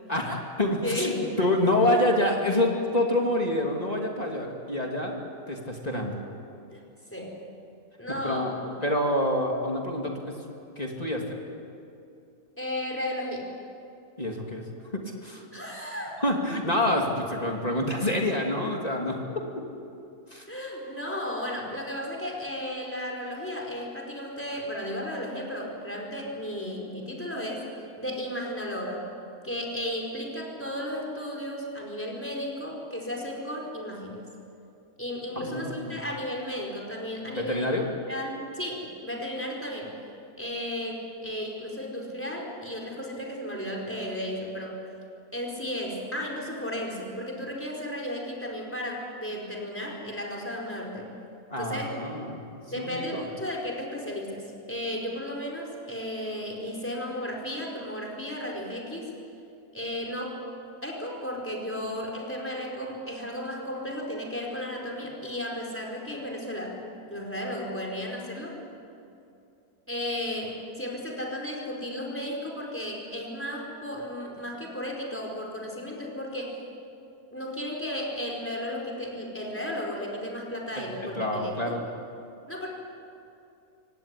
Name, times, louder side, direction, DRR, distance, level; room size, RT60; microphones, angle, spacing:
voice 1, 0.1-6.2 8.2-8.5 8.8-10.3 10.8-11.4 14.2-14.6 14.9-15.5 16.2-19.6 20.3-20.5 35.4-36.0 37.3-37.8 51.5-53.2 80.7-81.8, left 1 dB, 25° left, 1 dB, 2.7 m, -27 dB
voice 2, 0.8-1.2 6.7-6.8 7.1-7.4 8.0-8.5 12.6-13.5 15.5-16.2 20.5-27.6 28.0-29.0 29.4-34.2 35.0-37.7 38.1-39.9 40.4-44.8 45.3-51.1 51.6-51.9 52.7-59.1 59.7-60.4 60.8-66.7 67.1-68.5 69.9-76.6 77.3-81.7 82.5-82.7, left 1 dB, 10° left, 0 dB, 4.8 m, -34 dB
26.0 x 17.5 x 9.9 m, 2.6 s
omnidirectional pair, 1.7 m